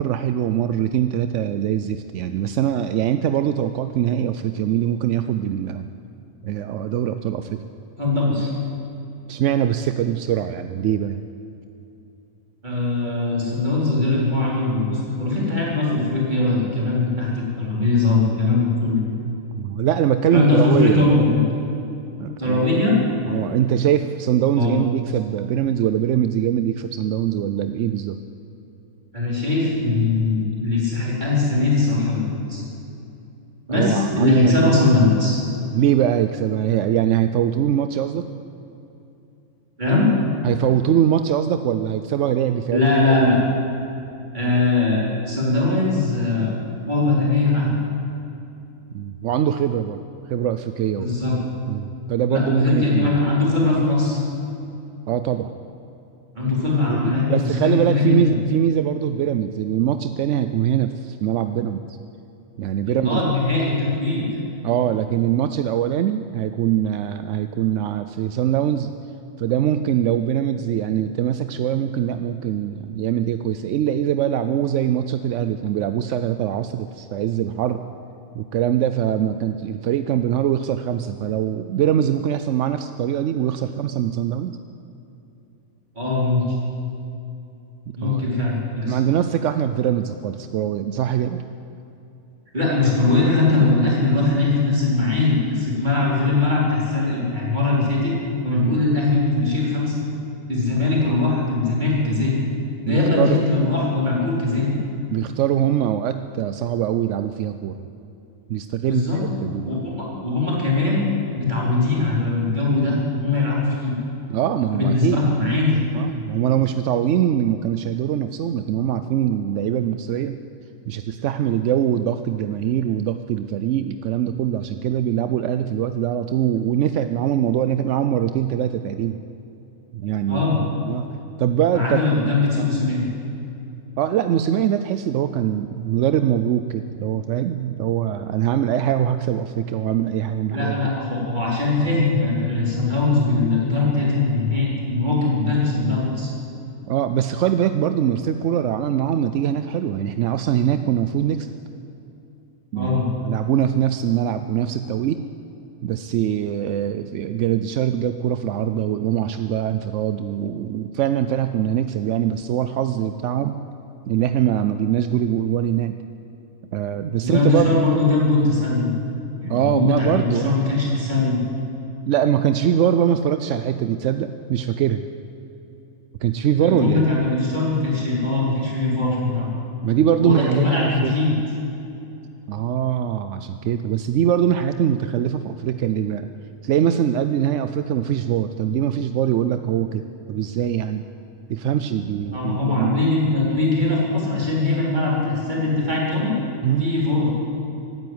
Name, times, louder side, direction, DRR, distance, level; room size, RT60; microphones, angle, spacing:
voice 1, 0.0-5.9 6.4-7.6 9.3-11.2 19.5-21.1 22.2-22.6 23.3-28.2 33.7-34.8 35.7-38.3 40.4-43.1 48.9-51.1 51.7-53.2 55.1-55.5 56.9-62.0 62.6-63.2 64.6-68.9 69.4-77.8 78.3-84.6 88.0-88.3 88.8-91.4 98.6-98.8 100.7-100.8 102.9-103.5 105.1-107.8 108.5-109.8 114.3-115.6 115.9-120.4 120.9-129.2 129.9-130.5 130.8-131.1 131.4-132.0 132.6-132.7 134.0-140.8 146.9-151.5 152.7-155.2 155.8-163.6 164.1-166.0 166.7-167.7 169.4-170.8 172.1-175.0 176.2-177.1 179.8-181.1 182.5-186.3 186.6-190.0 190.3-191.0 191.5-193.1 196.6-196.9, right 10 dB, 65° right, 10 dB, 0.7 m, -22 dB
voice 2, 8.0-8.5 12.6-19.0 20.3-21.4 22.4-23.0 24.5-24.8 29.1-32.6 33.7-35.4 39.8-40.1 42.7-43.4 44.3-46.5 46.9-47.8 50.9-51.4 52.3-54.2 56.4-58.3 62.9-64.2 86.0-86.4 88.0-89.0 92.5-98.1 98.4-99.9 100.5-102.4 102.8-104.8 108.8-109.2 109.7-111.0 111.4-113.9 114.7-115.8 130.3-130.6 131.7-133.0 140.5-146.3 152.7-153.1 167.2-168.9 169.4-171.4 176.6-179.5 180.2-181.3 192.3-196.3 196.8-197.3, left 3 dB, 30° right, -5 dB, 4.1 m, -20 dB
16.0 x 9.6 x 9.4 m, 2.8 s
omnidirectional pair, 1.6 m